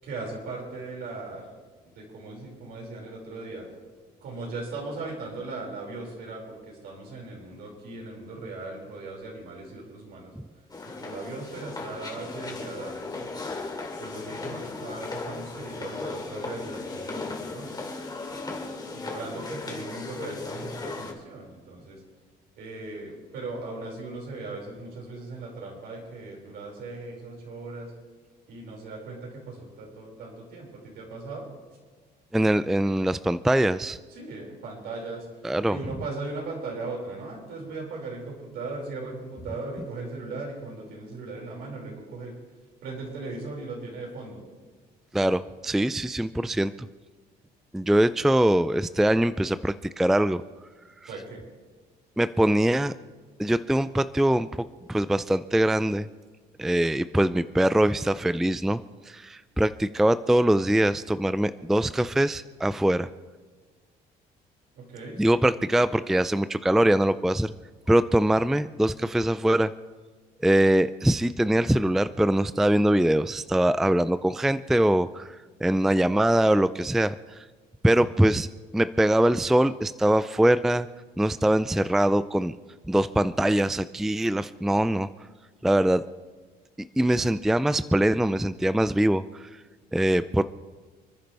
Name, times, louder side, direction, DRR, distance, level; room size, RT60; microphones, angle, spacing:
voice 1, 0.0-1.5 1.8-3.8 4.2-10.3 10.8-13.3 14.0-18.0 18.9-22.0 22.6-27.9 28.5-31.5 34.1-35.3 35.6-42.3 42.8-44.4 46.3-46.4 51.0-51.4 64.8-65.4, right 3 dB, 70° right, -2 dB, 5.4 m, -38 dB
sound 1, 10.7-21.1, left 3 dB, 25° left, 2.4 m, -36 dB
voice 2, 32.3-34.0 35.4-35.8 45.1-46.7 47.7-50.4 52.2-52.9 53.4-54.5 54.9-56.1 56.6-58.8 59.1-63.1 65.2-67.5 67.9-69.7 70.4-77.4 77.8-78.5 78.7-80.9 81.2-82.5 82.9-85.1 85.6-86.0 87.0-89.5 89.9-90.4, right 1 dB, ahead, 14 dB, 0.3 m, -23 dB
29.5 x 10.5 x 3.4 m, 1.4 s
cardioid pair, 110°, 17 cm